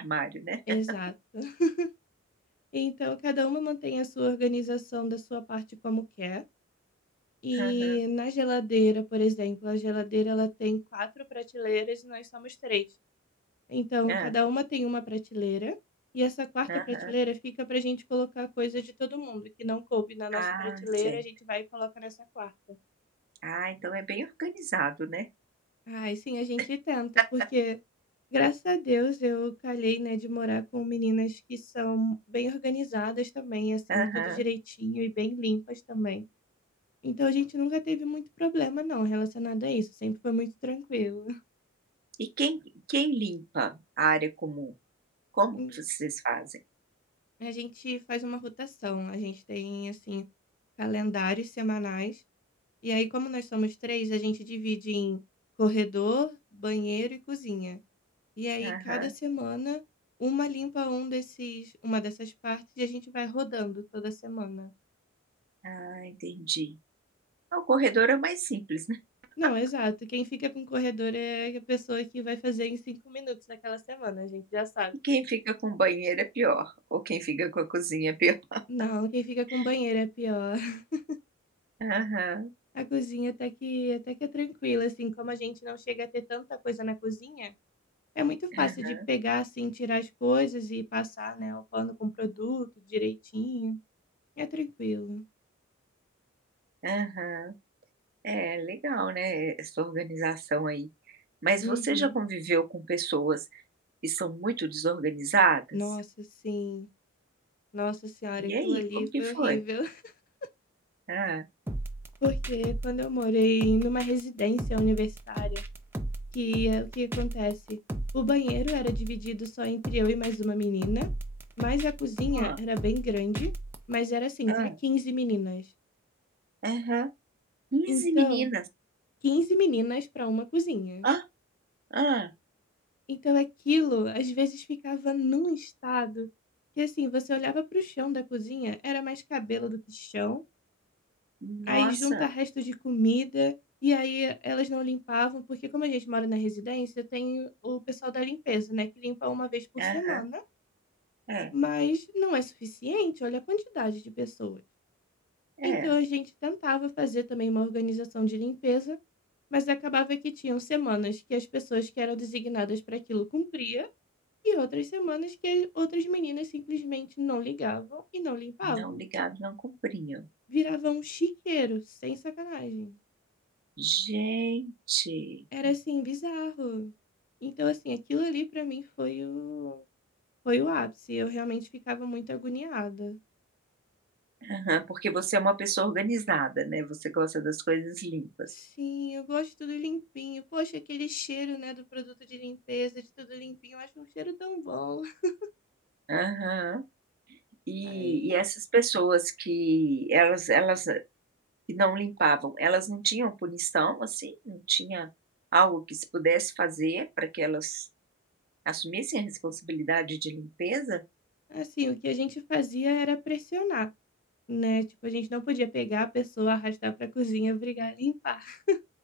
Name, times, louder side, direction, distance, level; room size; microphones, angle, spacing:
voice 1, 0.0-0.8 7.5-8.0 14.1-14.3 16.7-17.1 20.3-21.2 23.4-25.3 26.6-26.7 27.2-27.3 33.9-34.4 42.2-42.6 42.9-44.7 45.3-46.5 58.6-59.1 65.6-66.8 67.5-69.0 75.0-78.6 79.5-79.7 81.8-82.5 88.5-89.0 96.8-97.5 98.2-100.9 101.4-103.6 104.0-105.8 108.4-109.6 111.1-111.4 122.3-122.6 124.5-124.7 126.6-127.1 127.7-128.6 131.0-131.2 131.9-132.3 141.4-142.2 149.8-150.2 151.3-151.5 155.6-155.9 168.6-170.3 173.8-175.4 184.4-188.5 196.1-196.8 197.7-201.0 201.7-205.1 205.5-207.8 208.7-211.0, right 4 dB, 45° right, 0.7 m, -28 dB
voice 2, 0.7-1.9 2.7-6.4 7.4-12.9 13.7-15.8 16.1-22.5 25.9-27.8 28.3-36.2 37.0-41.4 45.6-45.7 47.4-50.2 50.8-52.1 52.8-55.2 55.6-57.8 58.4-59.8 60.2-64.7 69.4-73.4 73.6-74.9 78.7-81.2 82.7-87.5 88.2-93.8 94.4-95.2 101.6-102.1 105.7-106.9 107.7-109.9 112.2-115.6 116.3-117.8 118.1-121.1 121.6-123.5 123.9-125.6 127.9-128.5 129.2-131.1 133.1-136.3 136.8-140.4 141.7-143.5 143.8-149.7 149.9-150.4 151.5-154.6 155.6-159.0 159.5-163.9 164.4-169.0 170.5-173.0 175.5-176.9 177.4-179.8 180.5-183.2 188.5-195.3 197.8-198.4 211.5-213.9 214.5-218.8, left 2 dB, 40° left, 0.5 m, -30 dB
sound 1, 111.7-123.9, right 1 dB, 10° right, 0.5 m, -34 dB
4.6 x 4.3 x 2.5 m
head